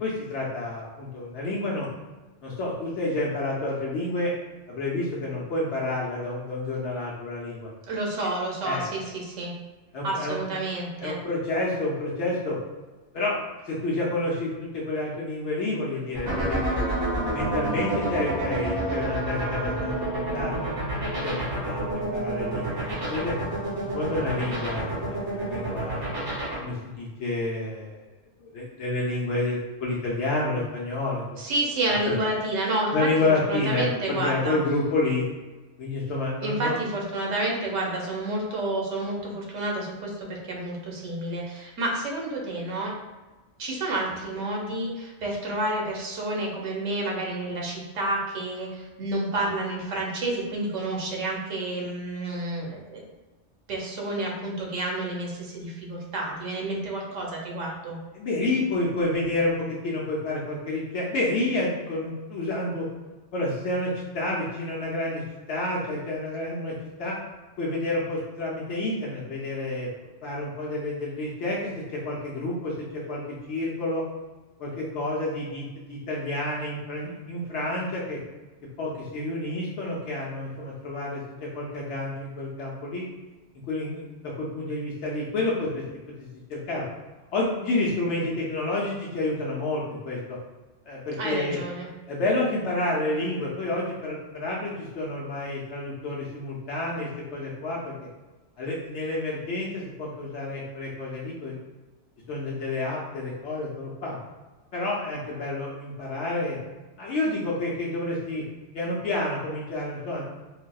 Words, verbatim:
Poi si tratta appunto, la lingua non, non so, tu hai già imparato altre lingue, avrai visto che non puoi impararla da un, da un giorno all'altro una lingua. Lo so, lo so, Eh, sì, sì, sì, è un, è un, è un assolutamente. processo, un processo, però se tu già conosci tutte quelle altre lingue lì, voglio dire, mentalmente c'è, c'è, c'è una testa abbastanza sviluppata, per imparare lingue. Quando è una lingua, una lingua, come si dice, de- delle lingue, tipo l'italiano, lo spagnolo, Sì, sì, è la lingua latina. No, la infatti lingua latina, fortunatamente per esempio, quel guarda gruppo lì, quindi insomma, non, non- infatti fortunatamente guarda son molto son molto fortunata su questo perché è molto simile. Ma secondo te, no, ci sono altri modi per trovare persone come me, magari nella città, che non parlano il francese e quindi conoscere anche, mhmm, ehm, persone appunto che hanno le mie stesse difficoltà? Ti viene in mente qualcosa al riguardo? E beh, lì puoi puoi vedere un pochettino, puoi fare qualche ricer beh, lì è con usando ora se sei in una città, vicino a una grande città, cioè c'è una gra una città, puoi vedere un po' tramite internet, vedere fare un po' delle delle ricerche, se c'è qualche gruppo, se c'è qualche circolo, qualche cosa di di di italiani in Fran in Francia che che poi che si riuniscono, che hanno insomma trovare se c'è qualche aggancio in quel campo lì, in quel da quel punto di vista lì. Quello potresti potresti cercare. Oggi gli strumenti tecnologici ci aiutano molto in questo, ehm, Hai perché ragione. è bello anche imparare le lingue, poi oggi per peraltro ci sono ormai i traduttori simultanei, 'ste cose qua, perché alle nell'emergenza si può anche usare quelle cose lì, poi ci sono de delle app, delle cose che lo fanno. Però è anche bello imparare. Ma io dico che che dovresti piano piano cominciare, insomma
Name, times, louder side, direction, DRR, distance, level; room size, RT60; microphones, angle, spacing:
voice 1, 0.0-1.9 2.4-4.3 4.7-7.7 8.6-8.9 9.9-10.4 11.0-12.6 13.1-13.4 13.7-16.8 17.3-20.7 21.2-23.3 23.9-26.0 26.6-28.1 28.4-31.2 32.0-32.1 32.9-35.2 35.8-36.7 58.1-62.9 63.3-65.2 65.5-66.7 67.0-67.2 67.6-69.9 70.2-73.2 73.5-74.0 74.6-78.2 78.8-83.0 83.7-85.8 86.2-86.8 87.3-90.4 90.8-91.6 92.1-98.1 98.6-101.5 102.3-104.2 104.7-106.6 107.0-108.4 108.7-110.2, left 2 dB, 70° left, -4 dB, 0.9 m, -29 dB
voice 2, 7.8-9.5 10.0-11.2 31.4-33.1 33.5-34.6 36.4-42.9 43.6-53.0 53.7-58.0 91.2-91.9, right 2 dB, 80° right, -2 dB, 1.0 m, -30 dB
sound 1, 16.2-26.5, right 1 dB, 60° right, 1.6 m, -29 dB
3.9 x 2.1 x 2.3 m, 1.2 s
omnidirectional pair, 1.2 m